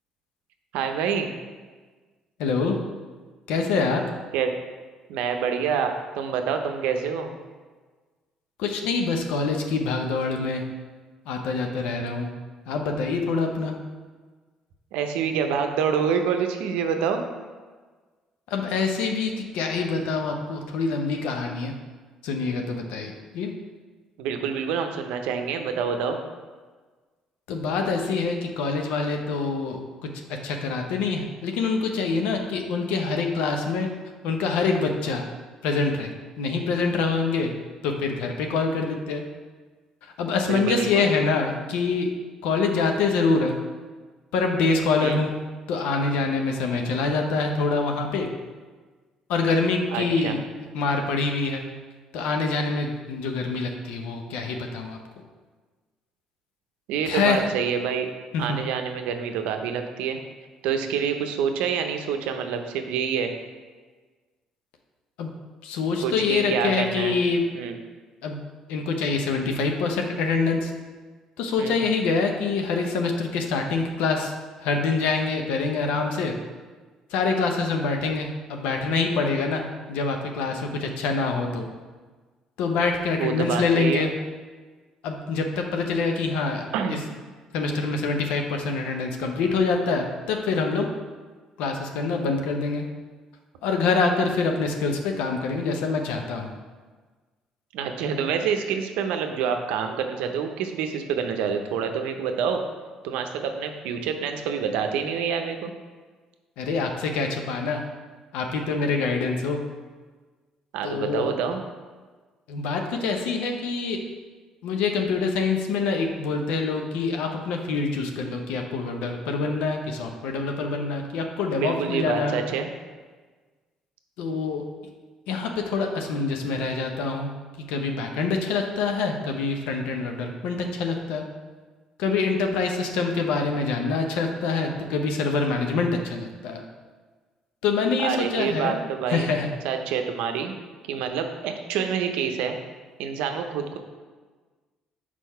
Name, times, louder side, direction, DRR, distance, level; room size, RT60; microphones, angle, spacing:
voice 1, 0.7-1.3 4.3-4.5 5.1-7.3 14.9-17.2 24.2-26.2 40.5-41.1 45.0-45.2 49.9-50.4 56.9-58.1 58.4-60.2 60.6-63.3 66.0-67.2 67.5-67.8 71.6-71.7 83.2-84.1 86.7-87.1 87.6-87.8 97.7-102.6 103.0-105.7 110.7-111.6 121.6-122.7 138.0-139.3 139.6-140.5 140.9-142.6 143.0-143.8, right 7 dB, 80° right, 6 dB, 0.6 m, -27 dB
voice 2, 2.4-2.8 3.5-4.0 8.6-10.6 11.3-12.3 12.7-13.7 18.5-21.7 22.2-23.5 27.5-30.1 30.4-33.9 34.2-35.2 35.6-37.5 37.8-39.2 40.2-42.1 42.4-43.5 44.3-45.3 45.7-48.3 49.3-51.6 52.1-55.0 57.1-57.4 58.3-58.6 65.2-65.3 65.6-67.4 68.2-68.4 68.7-70.7 71.4-74.3 74.6-76.3 77.1-79.6 79.9-81.7 82.6-84.1 85.0-87.0 87.5-90.9 91.6-92.8 93.6-96.5 106.6-107.8 108.3-109.6 110.8-111.3 112.5-114.0 114.6-122.4 124.2-124.6 125.3-127.3 127.7-131.2 132.0-136.6 137.6-138.8 139.1-139.5, left 4 dB, 80° left, 3 dB, 0.6 m, -25 dB
4.6 x 4.2 x 5.5 m, 1.4 s
supercardioid pair, 70°, 2 cm